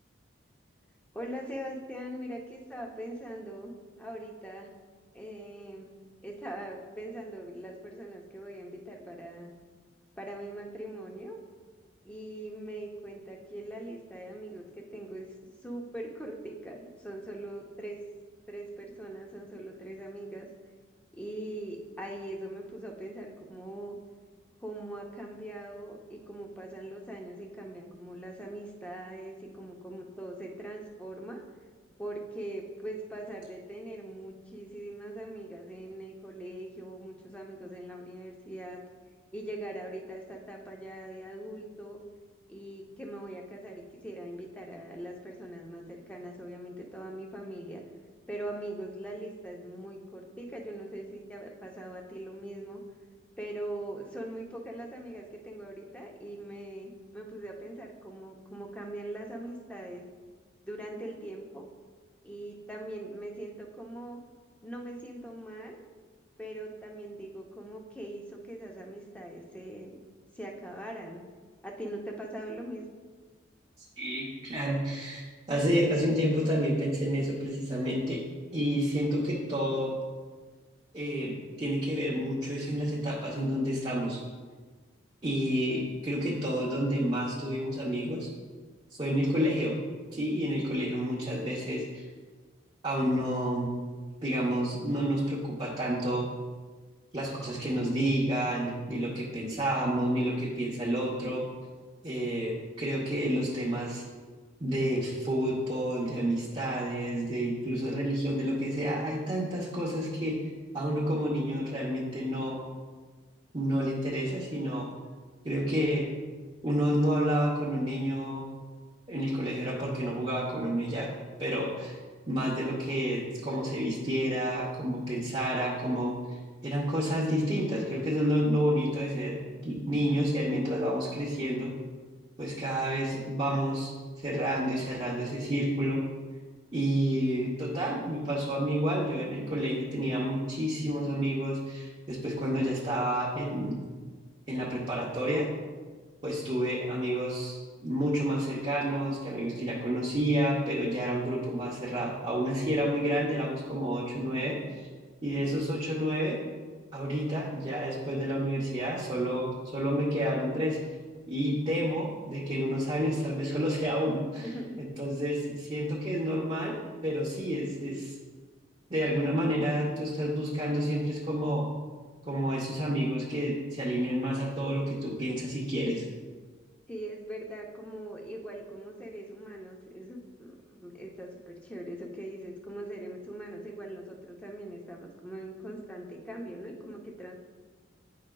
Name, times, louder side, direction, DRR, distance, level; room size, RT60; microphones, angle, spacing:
voice 1, 1.1-4.7 5.1-5.9 6.2-9.5 10.2-11.4 12.0-15.3 15.6-18.0 18.5-20.5 21.1-24.0 24.6-31.4 32.0-38.8 39.3-42.0 42.5-47.8 48.3-52.8 53.4-60.0 60.7-61.6 62.2-64.2 64.6-65.8 66.4-70.0 70.3-71.2 71.6-72.8 164.4-164.8 176.9-187.3, right 1 dB, 5° left, 0 dB, 0.6 m, -41 dB
voice 2, 74.0-75.2 75.5-78.2 78.5-79.9 80.9-84.2 85.2-88.3 89.0-89.8 90.1-92.0 92.8-93.7 94.2-96.3 97.1-101.4 102.0-104.0 104.6-110.4 110.7-112.6 113.5-114.9 115.4-116.0 116.6-118.4 119.1-121.1 121.4-122.0 122.3-129.4 129.6-131.7 132.4-136.0 136.7-143.8 144.5-145.5 146.2-154.9 155.2-156.4 156.9-160.8 161.3-164.5 164.8-166.7 167.0-168.1 168.9-171.7 172.2-176.0, equal, 30° right, -7 dB, 0.8 m, -29 dB
9.9 x 4.8 x 2.3 m, 1.5 s
head